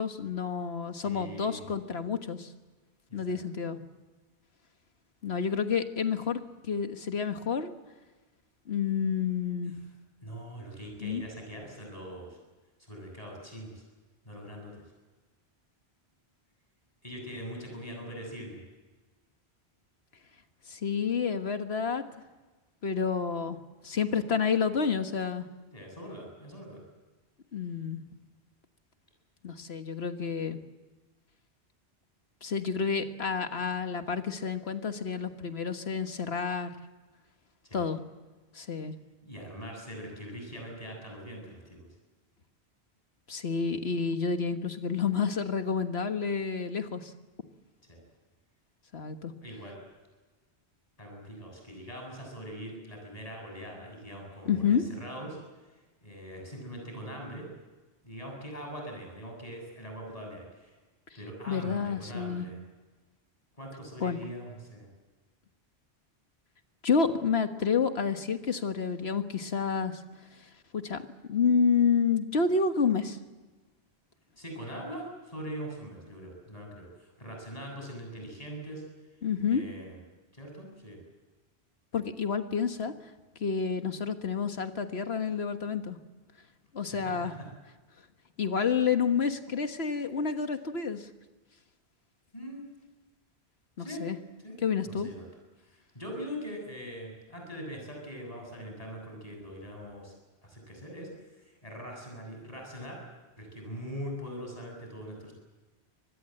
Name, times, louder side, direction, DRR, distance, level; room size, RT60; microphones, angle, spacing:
voice 1, 0.0-2.5 3.1-3.8 5.2-7.7 8.7-9.7 11.0-11.2 20.7-22.0 22.8-23.6 23.8-25.4 27.5-28.0 29.4-30.6 32.4-36.7 37.7-38.0 38.5-39.0 43.3-47.1 48.9-49.3 54.4-54.8 61.5-62.5 64.0-64.2 66.8-70.0 70.7-71.0 71.3-73.2 79.2-79.6 81.9-82.9 83.4-86.0 86.7-87.3 88.4-91.1 93.8-94.2 94.6-95.1, left 6 dB, 75° left, 7 dB, 1.7 m, -29 dB
voice 2, 1.0-1.7 3.1-3.4 10.2-12.4 12.8-13.8 14.3-14.8 17.0-18.6 25.7-26.8 37.6-37.8 39.2-41.9 47.8-48.0 49.4-49.8 51.0-55.4 56.0-57.5 58.0-60.7 61.1-62.6 63.5-64.9 74.4-78.8 79.5-80.0 80.3-81.0 86.9-87.1 92.3-92.6 93.8-94.1 94.4-94.6 94.8-95.3 95.7-100.1 100.4-103.0 103.4-105.3, equal, 35° left, 1 dB, 7.5 m, -42 dB
25.0 x 20.0 x 7.8 m, 1.3 s
omnidirectional pair, 1.1 m